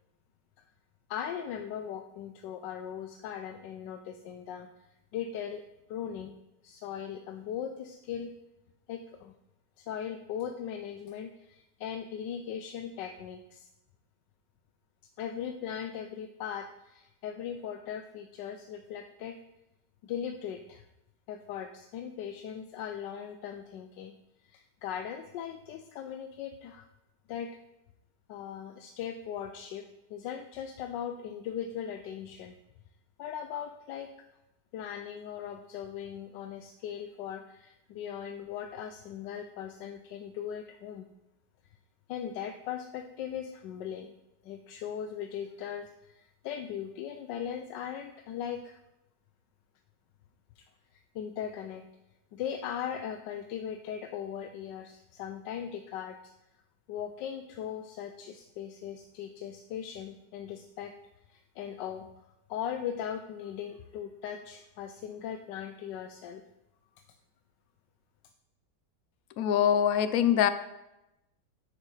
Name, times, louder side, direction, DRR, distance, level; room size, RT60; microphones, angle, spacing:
voice 1, 1.1-4.7 5.1-5.6 5.9-6.3 6.6-8.3 8.9-9.3 9.8-13.7 15.2-19.4 20.0-20.8 21.3-24.1 24.4-26.8 27.3-27.6 28.3-32.5 33.2-34.1 34.7-41.1 42.1-44.1 44.4-48.8 50.6-50.7 50.9-51.8 52.3-56.2 56.9-60.9 61.3-62.1 62.5-66.4, left 8 dB, 85° left, 5 dB, 1.3 m, -39 dB
voice 2, 69.4-70.5, left 9 dB, 70° left, 11 dB, 0.8 m, -24 dB
9.9 x 8.3 x 3.3 m, 0.92 s
omnidirectional pair, 1.9 m